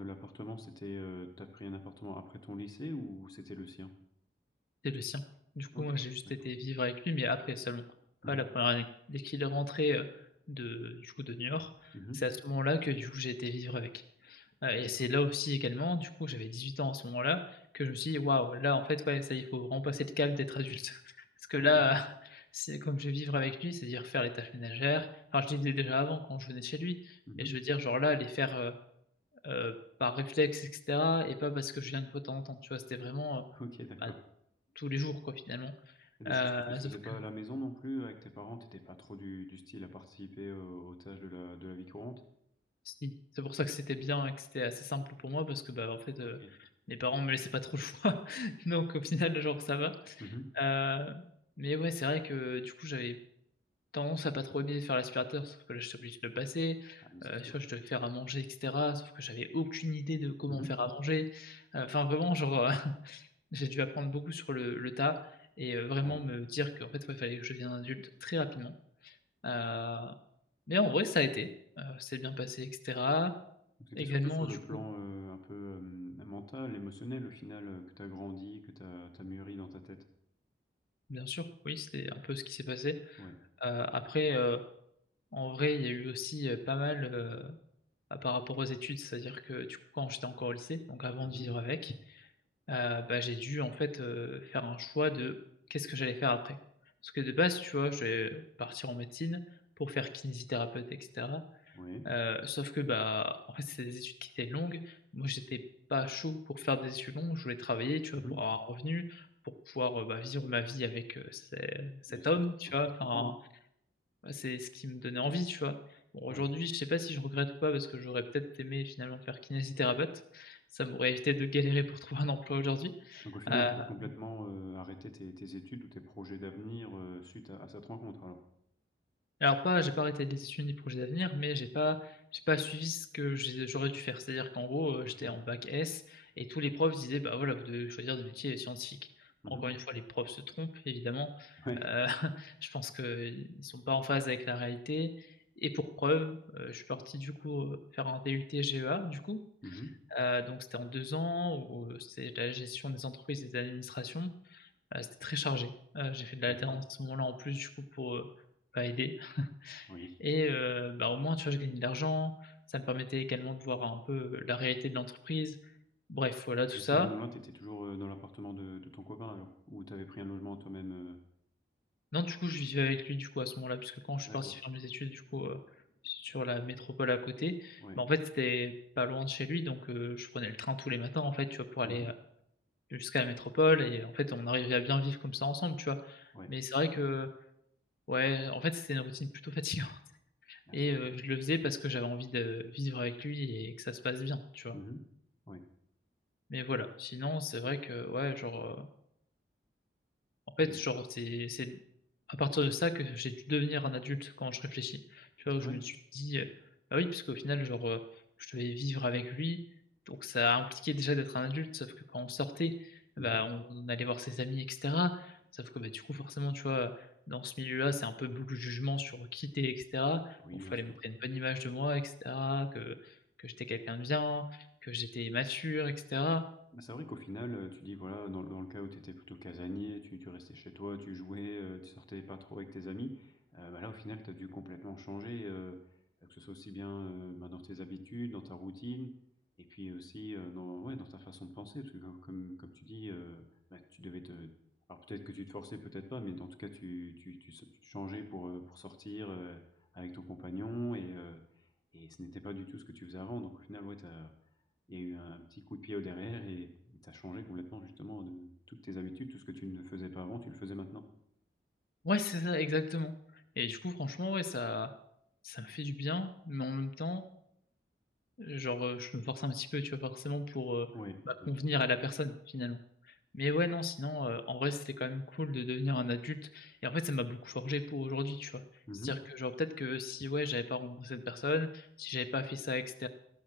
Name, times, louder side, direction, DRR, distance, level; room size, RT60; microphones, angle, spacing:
voice 1, 0.0-3.9 5.7-6.0 8.2-8.4 11.9-12.2 14.8-14.9 21.6-21.8 27.3-27.5 33.5-34.2 36.2-36.4 36.8-42.2 46.2-46.5 50.2-50.5 57.1-57.6 60.5-60.7 66.0-66.2 73.9-80.0 83.2-83.3 91.2-91.5 101.7-102.0 108.2-108.4 112.1-112.3 113.1-113.3 116.3-116.4 123.2-128.4 135.2-135.3 139.4-139.7 141.6-141.9 149.6-149.9 156.4-156.8 159.9-160.2 166.7-167.3 167.5-171.2 174.2-174.5 177.8-178.0 181.8-182.1 186.3-186.5 190.7-190.8 194.7-195.0 195.5-195.6 200.6-200.8 205.6-205.8 213.2-213.4 220.5-220.8 226.7-235.8 236.3-239.1 239.7-243.4 243.7-244.5 244.9-249.6 249.9-251.4 251.9-254.3 254.9-261.0 270.9-271.1 271.4-271.5 278.9-279.1, left 1 dB, 20° left, 5 dB, 1.1 m, -44 dB
voice 2, 4.8-5.2 5.6-7.8 8.3-10.1 10.5-28.7 29.4-29.7 30.0-33.4 34.0-34.1 34.8-35.7 36.2-37.2 42.9-50.3 50.5-51.2 51.6-53.2 53.9-68.7 69.0-69.2 69.4-70.1 70.7-71.5 71.8-73.3 74.0-74.8 81.1-83.3 83.6-84.6 85.3-87.6 88.1-92.3 92.7-95.4 95.7-96.6 97.0-99.4 99.8-101.4 102.0-105.6 105.9-113.3 114.2-120.1 120.3-123.9 129.4-132.2 132.5-139.3 139.6-149.4 149.7-149.8 150.1-158.3 158.7-165.6 166.1-167.1 172.1-175.6 176.0-182.1 182.9-187.3 188.1-190.0 190.5-194.8 196.5-198.9 200.6-201.8 202.3-206.5 206.9-208.0 208.4-209.6 210.1-226.4 262.0-263.1 263.6-264.9 265.4-267.2 268.4-270.9 271.3-272.8 273.3-278.6 279.0-283.1, left 3 dB, 55° left, 8 dB, 0.6 m, -34 dB
13.5 x 6.4 x 7.4 m, 0.72 s
head